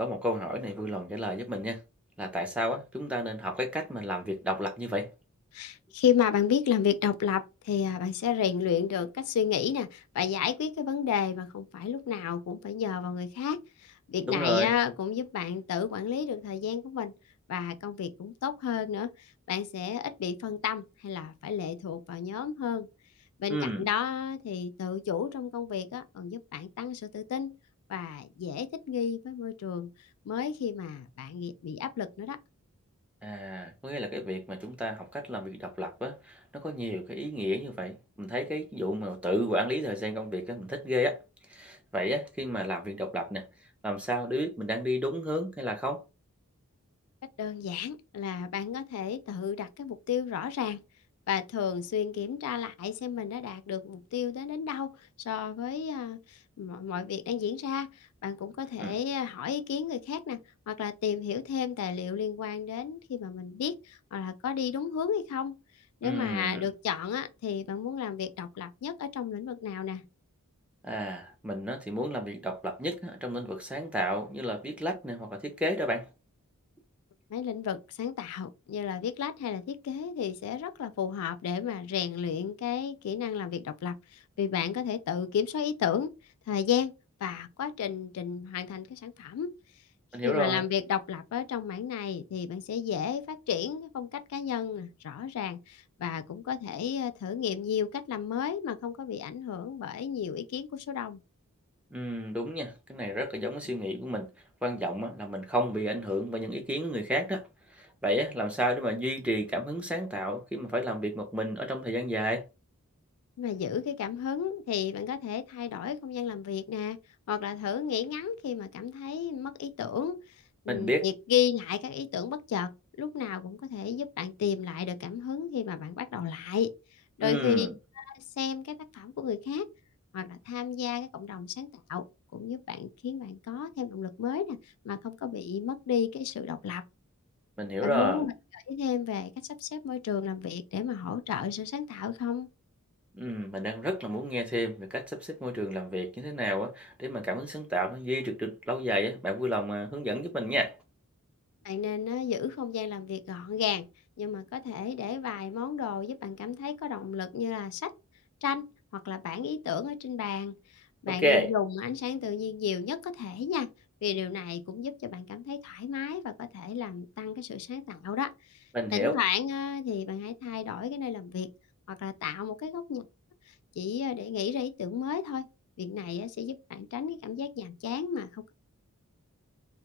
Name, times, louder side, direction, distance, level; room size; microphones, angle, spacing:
voice 1, 0.0-1.8 2.2-5.1 14.3-14.7 23.5-23.9 33.2-41.2 41.5-43.5 43.8-46.0 58.8-58.9 66.0-66.7 70.8-76.1 90.1-90.6 101.9-104.3 104.6-107.4 107.7-112.4 120.7-121.0 127.2-127.7 137.6-138.2 143.1-150.8 161.2-161.5 168.7-169.2, equal, 5° right, 0.4 m, -31 dB
voice 2, 5.5-17.1 17.5-19.1 19.5-22.9 23.4-27.6 27.9-29.9 30.3-32.4 47.4-50.8 51.3-54.9 55.2-57.9 58.2-60.4 60.7-65.6 66.0-70.0 77.3-86.1 86.5-86.9 87.2-89.5 90.2-101.2 113.4-117.0 117.3-120.2 120.7-122.7 123.0-126.7 127.2-127.7 128.0-129.7 130.1-132.0 132.3-134.6 134.8-136.8 137.8-138.3 138.7-139.3 139.6-142.5 151.6-153.9 154.2-157.9 158.4-158.7 158.9-160.5 161.0-163.7 164.0-168.3 168.9-171.5 171.9-173.1 173.8-175.5 175.8-178.5, left 8 dB, 75° left, 0.3 m, -32 dB
2.2 x 2.2 x 2.9 m
head